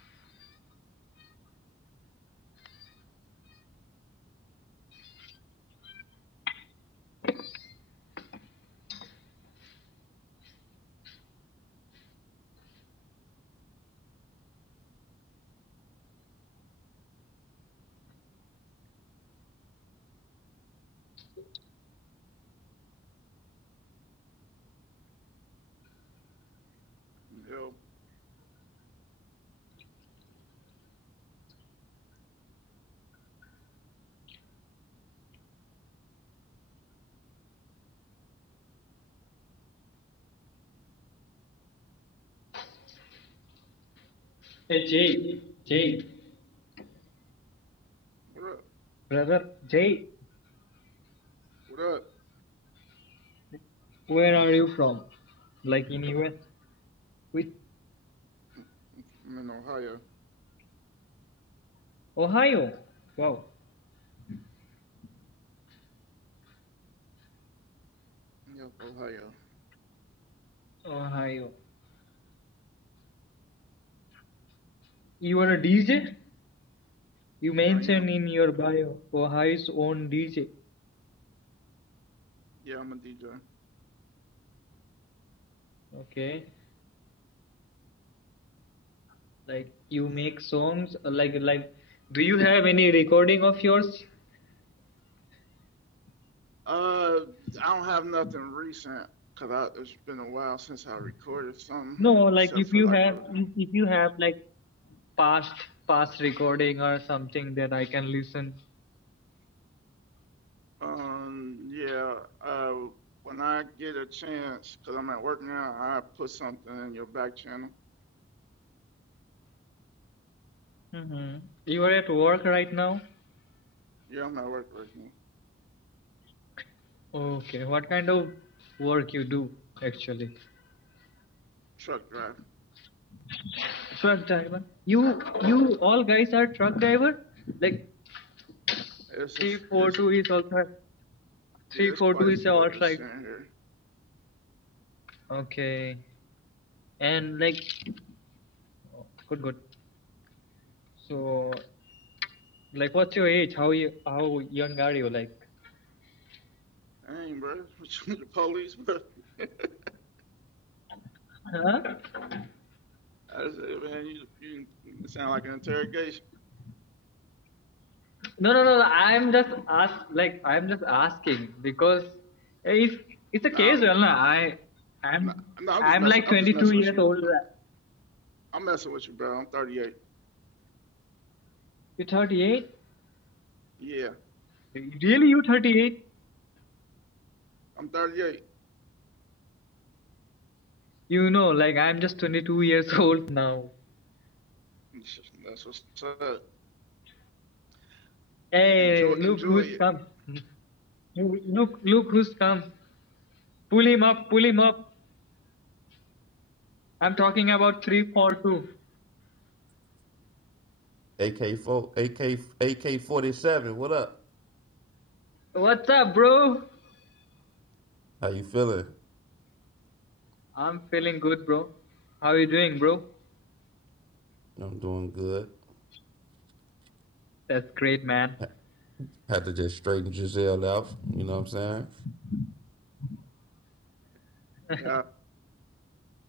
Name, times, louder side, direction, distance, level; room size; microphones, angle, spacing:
voice 1, 27.3-27.7 48.3-48.6 51.7-52.0 58.6-58.7 59.2-60.0 68.5-69.3 77.7-78.0 82.6-83.4 96.7-99.1 99.4-102.1 102.4-103.2 110.8-112.9 113.2-117.7 124.1-125.1 131.8-132.4 139.1-140.0 141.7-143.5 157.0-159.0 159.4-159.7 163.3-166.2 173.5-173.9 175.2-177.1 178.5-179.9 183.8-184.2 187.8-188.4 194.9-196.4 198.8-199.8 234.8-235.0, right 4 dB, 65° right, 0.7 m, -33 dB
voice 2, 44.7-46.1 49.1-49.4 49.7-50.0 54.1-55.0 55.6-56.3 57.3-57.5 62.2-62.8 63.2-63.4 64.3-64.4 70.8-71.5 75.2-76.1 77.4-80.5 85.9-86.4 89.5-89.7 89.9-91.7 92.1-94.0 102.0-104.3 105.2-108.5 120.9-123.0 127.1-128.3 128.8-129.5 129.8-130.3 133.3-137.2 137.5-137.8 138.7-138.9 139.4-140.7 141.7-143.0 145.3-146.0 147.0-147.8 148.9-149.0 149.3-149.5 151.1-151.6 152.7-155.3 161.5-162.5 168.4-172.2 172.6-173.0 173.4-174.5 175.0-175.4 175.8-177.4 182.1-182.6 184.8-185.9 191.1-193.7 198.5-200.0 200.3-200.4 201.2-202.7 203.7-204.7 207.0-208.7 215.5-216.7 220.6-221.7 222.2-223.0 227.5-228.3 232.2-232.5 234.7-234.8, left 4 dB, 60° left, 0.7 m, -24 dB
voice 3, 211.2-214.1 218.2-218.9 224.6-225.5 228.4-228.5 229.0-231.9, right 2 dB, 30° right, 0.7 m, -29 dB
15.0 x 14.0 x 5.9 m
head